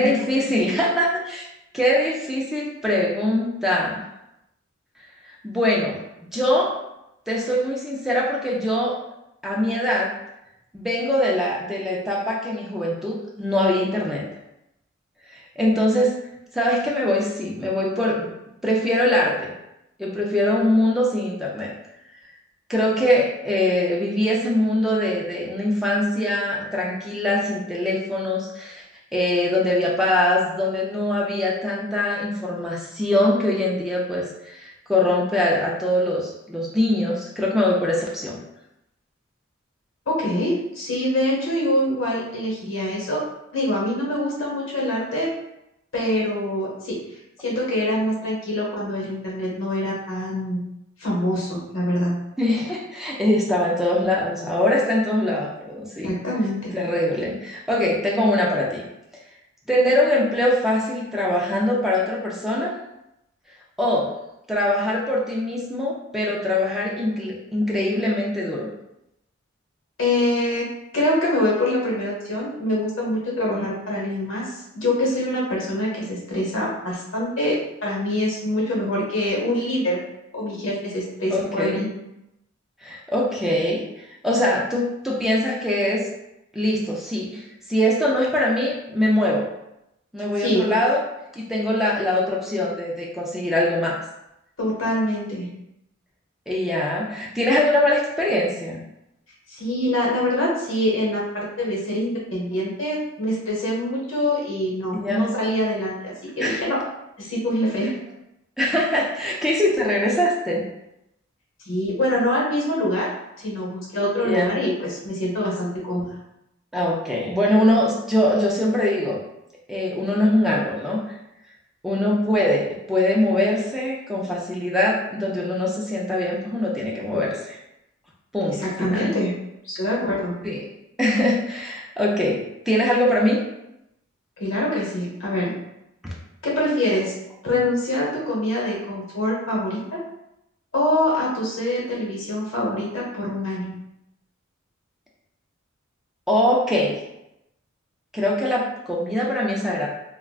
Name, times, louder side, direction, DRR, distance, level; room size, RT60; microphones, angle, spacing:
voice 1, 0.0-1.5 1.7-4.0 5.4-6.0 6.3-6.7 7.3-9.0 9.4-10.1 10.7-14.2 15.3-16.1 16.5-18.3 18.6-19.5 20.0-21.7 22.7-28.8 29.1-38.4 52.4-56.1 56.7-58.8 59.7-62.7 63.8-64.1 64.5-68.7 81.3-81.8 82.8-83.8 84.2-86.0 86.5-87.4 87.7-89.4 90.1-91.0 91.4-94.0 96.5-98.8 104.9-105.3 106.4-106.6 108.6-110.7 114.2-114.5 116.7-119.2 119.7-121.0 121.8-127.6 128.3-129.1 130.4-130.6 131.0-132.4 132.7-133.4 136.0-136.1 146.3-147.0 148.1-149.9, left 1 dB, ahead, -4 dB, 0.4 m, -22 dB
voice 2, 40.1-43.2 43.5-45.3 45.9-47.0 47.4-50.6 51.0-52.1 56.0-56.7 70.0-70.7 70.9-80.0 80.3-81.9 90.4-90.7 94.6-95.5 99.5-106.8 107.2-107.9 111.6-113.1 113.4-116.2 128.6-129.3 129.6-130.3 134.4-135.5 136.4-137.1 137.4-140.0 140.7-143.7, left 1 dB, 70° left, -4 dB, 1.0 m, -24 dB
3.6 x 2.1 x 2.3 m, 0.85 s
head